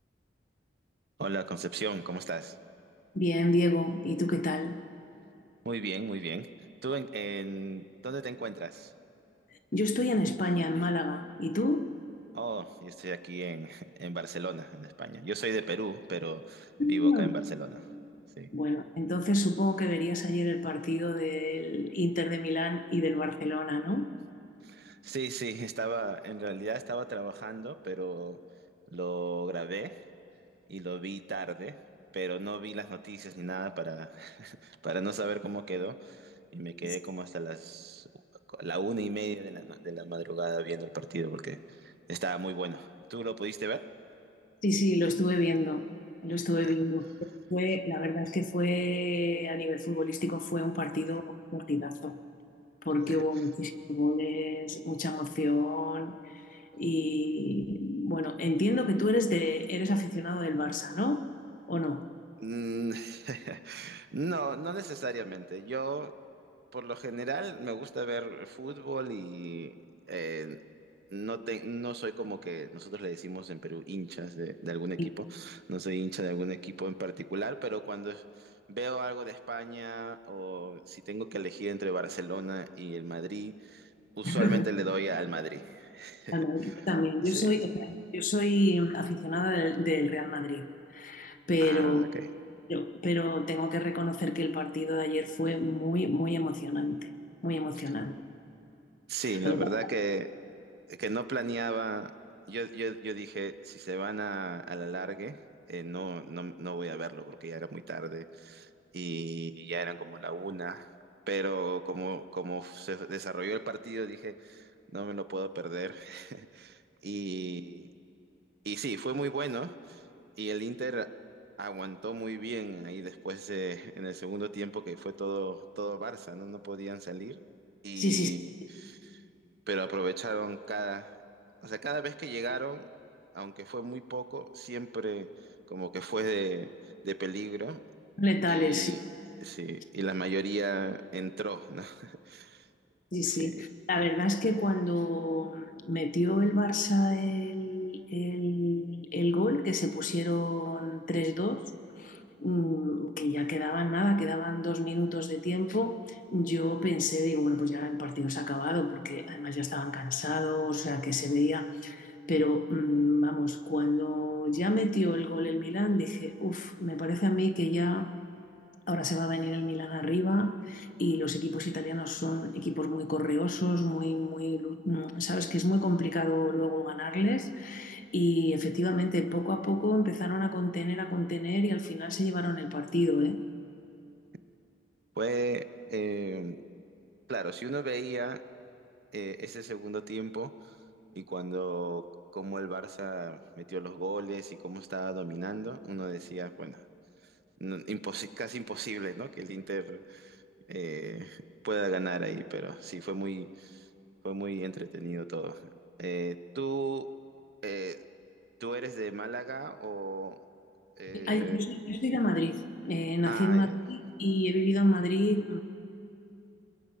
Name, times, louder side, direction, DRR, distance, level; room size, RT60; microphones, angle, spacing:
voice 1, 1.2-2.5 5.6-6.5 6.8-8.9 12.3-17.8 18.4-18.5 24.7-28.4 28.9-29.9 30.7-31.7 32.1-36.2 36.5-38.1 38.5-41.6 41.8-43.8 46.6-46.7 53.1-53.2 62.4-66.1 66.7-69.7 70.1-70.6 71.1-78.2 78.7-83.9 84.1-86.7 87.3-87.5 91.6-92.3 99.1-100.3 100.9-102.1 102.5-105.4 105.7-108.7 108.9-110.9 111.3-114.6 114.9-116.8 117.0-117.9 118.6-120.0 120.4-121.1 121.6-127.4 127.8-129.2 129.7-131.2 131.6-132.9 133.3-135.3 135.7-136.7 137.0-137.8 138.5-139.0 139.4-142.6 143.3-143.6 185.2-185.6 185.9-186.6 187.3-188.4 189.1-190.5 191.1-192.0 192.3-196.8 197.6-200.4 200.7-203.8 204.2-205.6 206.0-207.1 207.6-208.0 208.6-210.4 211.0-211.7 213.2-213.8, right 3 dB, 60° right, 13 dB, 0.7 m, -35 dB
voice 2, 3.1-4.8 9.7-11.9 16.8-17.3 18.5-24.1 36.8-36.9 44.6-45.9 46.2-47.1 47.5-51.2 51.5-52.1 52.8-56.2 56.5-61.3 61.7-62.1 75.0-75.1 84.2-84.6 86.3-92.0 92.7-97.1 97.4-98.2 99.4-99.7 128.0-128.3 138.2-138.9 143.1-151.7 152.0-168.1 168.9-183.5 211.1-215.6, left 1 dB, 45° left, 9 dB, 0.9 m, -29 dB
29.5 x 21.5 x 5.5 m, 2.7 s
head